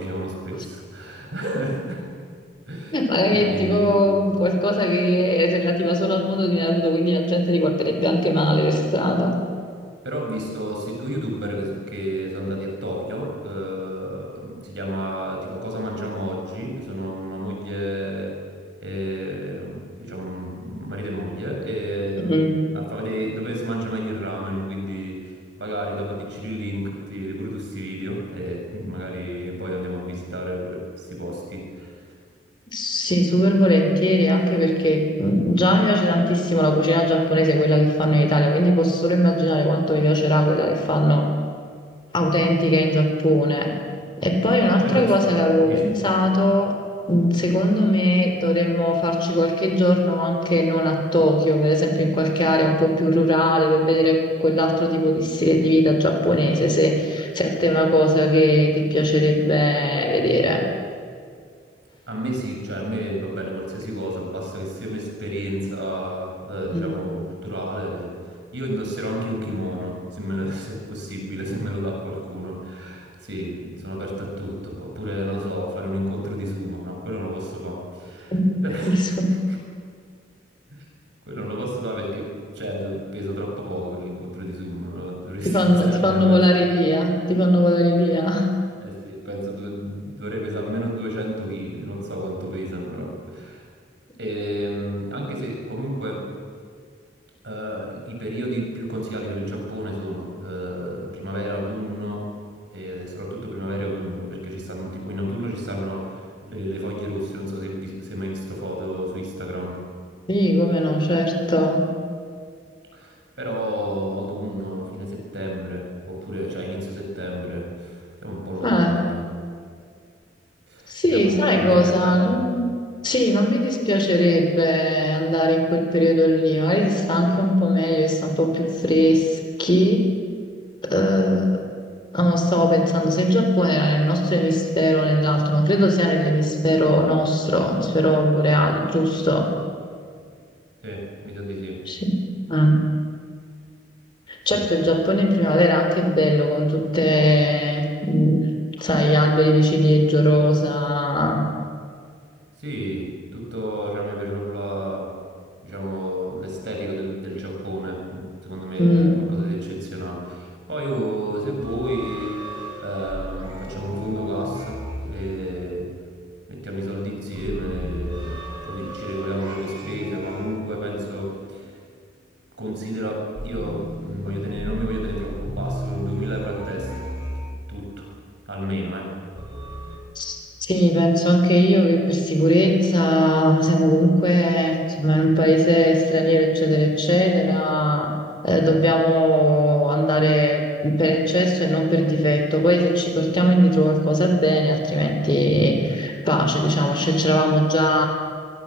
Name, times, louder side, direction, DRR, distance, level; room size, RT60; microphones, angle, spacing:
voice 1, 0.0-2.0 2.7-3.0 3.5-4.0 10.0-18.3 18.8-22.4 22.7-32.0 44.8-45.1 45.6-45.9 62.1-78.3 78.6-78.9 80.7-80.9 81.3-86.4 88.8-93.7 94.2-96.2 97.4-102.2 102.7-109.8 112.9-119.2 120.7-122.4 140.8-141.8 144.5-144.6 152.6-155.1 155.6-162.4 162.8-164.8 165.0-165.9 166.5-168.3 168.6-171.7 172.6-177.1 177.7-178.1 178.5-179.1, equal, 75° right, 0 dB, 7.5 m, -30 dB
voice 2, 2.9-9.4 22.2-22.6 32.7-41.3 42.1-43.7 44.2-46.7 47.1-60.6 66.7-66.9 78.3-78.6 78.8-79.4 85.5-88.5 110.3-111.9 118.6-119.0 120.9-122.6 123.0-130.1 130.8-131.6 132.1-139.5 141.9-142.2 142.5-142.8 144.3-148.4 148.8-151.4 158.8-159.2 180.2-188.1 188.4-198.1, equal, 25° left, 5 dB, 3.7 m, -19 dB
sound 1, 161.6-166.2 167.3-172.1 173.4-178.0 179.4-180.0, equal, 25° right, 5.7 m, -34 dB
24.5 x 23.0 x 7.7 m, 2.1 s
head